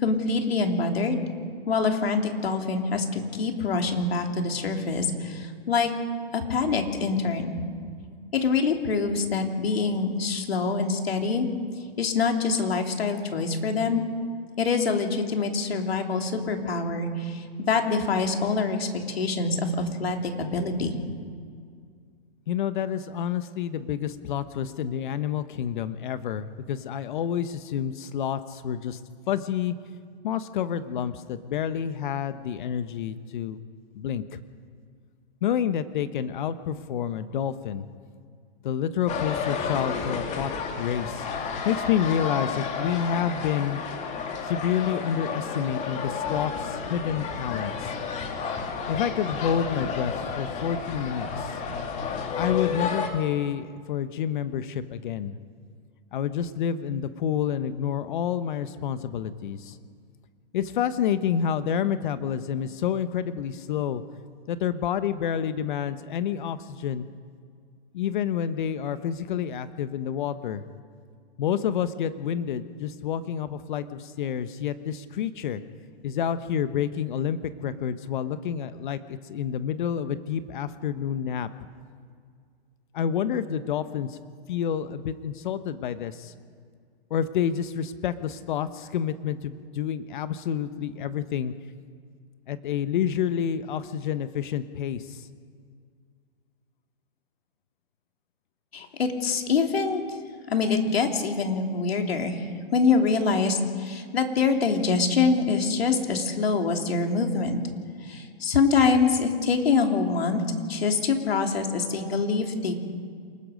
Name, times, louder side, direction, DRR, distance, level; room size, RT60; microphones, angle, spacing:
voice 1, 0.0-1.2 1.7-5.9 6.3-7.5 8.3-11.5 12.0-14.1 14.6-21.0 98.7-100.0 100.5-102.4 102.7-107.6 108.0-110.4 110.7-112.7, left 4 dB, 75° left, 3 dB, 3.4 m, -25 dB
voice 2, 22.5-29.0 29.3-29.8 30.2-33.6 33.9-34.4 35.4-37.8 38.6-40.5 40.8-41.3 41.6-43.8 44.4-47.9 48.9-51.6 52.4-55.4 56.1-59.8 60.5-64.0 64.5-67.1 67.9-70.6 71.4-75.6 76.0-81.5 82.9-84.2 84.5-86.3 87.1-91.5 92.5-95.3, left 9 dB, 50° left, 12 dB, 1.1 m, -29 dB
sound 1, 39.1-53.1, left 5 dB, 25° left, 2.5 m, -31 dB
28.5 x 19.5 x 5.2 m, 2.1 s
hypercardioid pair, 135°, 30 cm